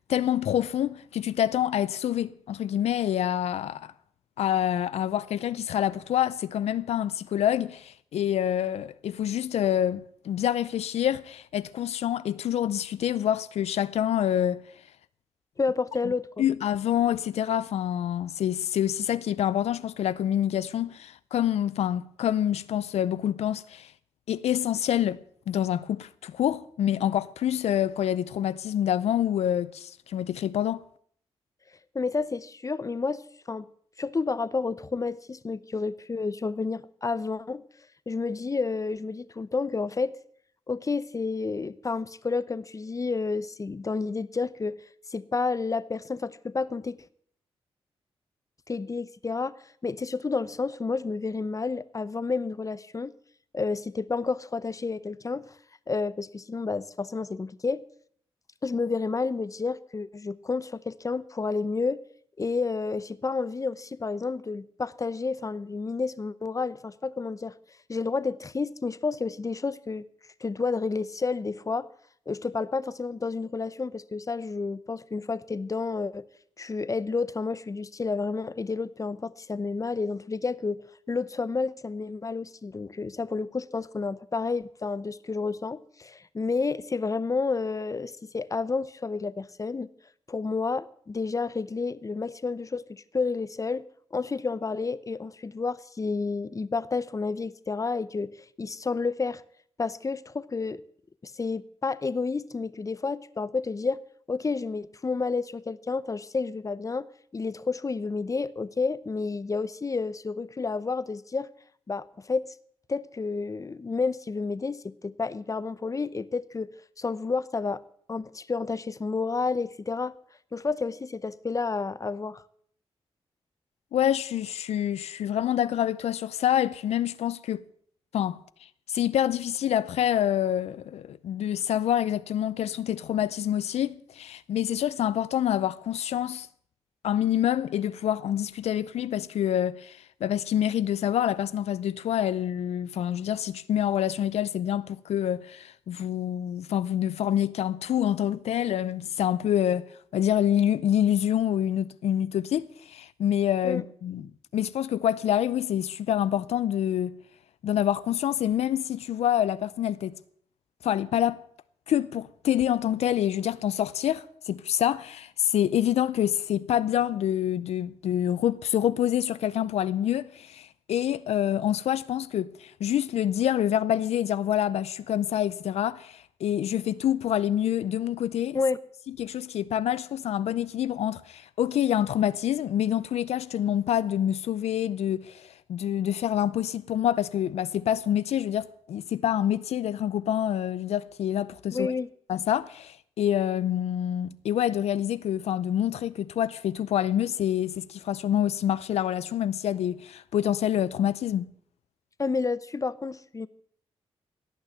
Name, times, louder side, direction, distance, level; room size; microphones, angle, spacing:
voice 1, 0.1-3.9 4.4-14.6 16.0-16.1 16.4-23.9 24.3-25.2 25.5-30.8 123.9-127.6 128.1-128.4 128.9-136.5 137.0-149.8 150.1-157.2 157.6-160.2 160.8-161.4 161.9-178.6 179.1-191.9 192.3-201.5, left 10 dB, 85° left, 0.5 m, -27 dB
voice 2, 15.6-16.4 31.9-33.7 34.0-37.6 38.1-40.1 40.7-44.8 45.1-47.0 48.7-49.5 49.8-53.1 53.5-55.6 55.9-57.8 58.6-62.0 62.4-67.5 67.9-70.0 70.4-71.9 72.3-76.2 76.6-89.9 90.3-93.8 94.1-99.4 99.8-100.8 101.2-104.0 104.3-107.1 107.3-111.5 111.9-112.5 112.9-116.7 117.0-117.8 118.1-120.1 120.5-122.4 153.6-153.8 178.5-178.8 191.7-192.1 202.2-203.5, left 4 dB, 30° left, 0.8 m, -30 dB
17.5 x 6.3 x 9.0 m
cardioid pair, 80°, 11 cm